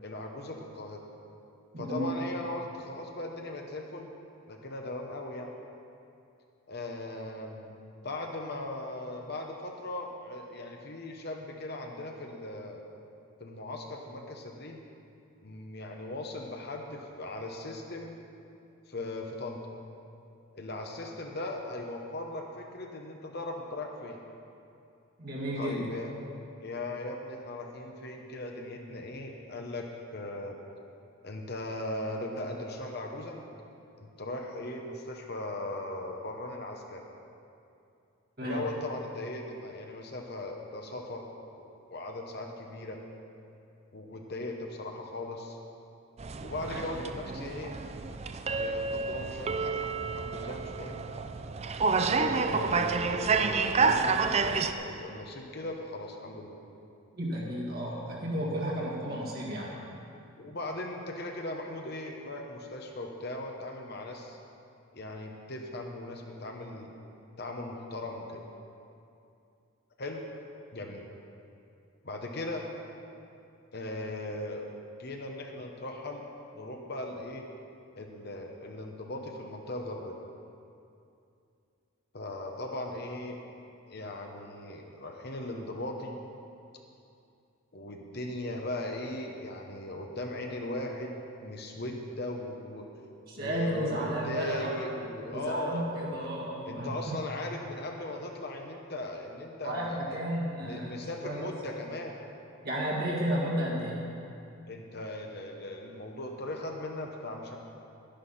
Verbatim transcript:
العجوزة في القاهرة. فطبعا ايه، انا قلت خلاص بقى الدنيا بقت زي الفل، ده كده تمام قوي يعني. آم، بعد ما بعد فترة، آه، يعني في شاب كده عندنا في ال- في المعسكر في مركز تدريب، م، يعني واصل بحد في على السيستم في في طنطا. اللي على السيستم ده هيوفر لك فكرة ان انت تعرف انت رايح فين. جميل طيب جدا. يا يا يا ابني احنا رايحين فين كده، دنيتنا ايه؟ قال لك آه، انت، لا انت مش رايح العجوزة، انت رايح ايه، مستشفى براني العسكري. في الاول تمام. طبعا اتضايقت، مع يعني مسافة ده سفر وعدد ساعات كبيرة، واتضايقت بصراحة خالص. وبعد كده قلت لنفسي ايه، آه طب ده مفيش ولا حاجة، الحمد لله مش مهم. Уважаемые покупатели, за линией касс работает без... هو نصيب كده، فخلاص الحمد لله. اكيد اكيد اه اكيد هو كل حاجه مكتوبه نصيب يعني. وبعدين انت كده كده يا محمود ايه، رايح مستشفى وبتاع، وهتتعامل مع ناس يعني بتفهم، وناس بتتعامل تعامل محترم وكده. حلو، جميل. بعد كده آه جينا ان احنا نترحل، نروح بقى الايه، ال- الانضباطي في المنطقة الغربية. فطبعا ايه، يعني رايحين الانضباطي، والدنيا بقى ايه يعني قدام عين الواحد مسودة و... مش قادر وزعلان بقى ومتضايق واه. وزعلان كده اه. انت اصلا عارف من قبل ما تطلع ان انت ان انت م... رايح م... مكان م... آه، مش مسافر مدة كويس. كمان. يعني قد ايه كده، مده قد ايه؟ انت ال- ال- الموضوع الطريق خد منا بتاع مش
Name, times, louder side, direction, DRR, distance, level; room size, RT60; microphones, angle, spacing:
voice 1, 0.0-1.0 1.8-4.1 4.5-5.5 6.7-12.8 13.4-14.8 15.4-18.2 18.9-19.6 20.5-24.2 25.6-26.1 26.6-29.9 30.1-30.6 31.2-33.4 34.0-37.0 38.4-41.2 41.5-43.0 43.9-45.6 46.4-47.7 48.6-49.8 50.1-51.1 52.0-56.6 60.4-64.4 64.9-66.9 67.4-68.4 70.0-70.2 70.7-71.0 72.0-72.7 73.7-74.6 75.0-76.3 76.5-77.4 78.0-80.2 82.1-83.4 83.9-86.2 87.7-92.9 93.4-96.3 96.7-100.2 100.6-102.2 104.7-107.6, left 1 dB, 50° left, 2 dB, 1.0 m, -38 dB
voice 2, 1.7-2.1 25.2-25.8 38.4-38.7 46.7-47.0 57.1-59.8 93.3-94.7 95.3-97.2 99.6-101.5 102.6-104.0, equal, 45° right, -5 dB, 1.7 m, -33 dB
sound 1, 46.2-54.7, right 4 dB, 30° right, 0.4 m, -29 dB
11.0 x 10.5 x 5.6 m, 2.6 s
head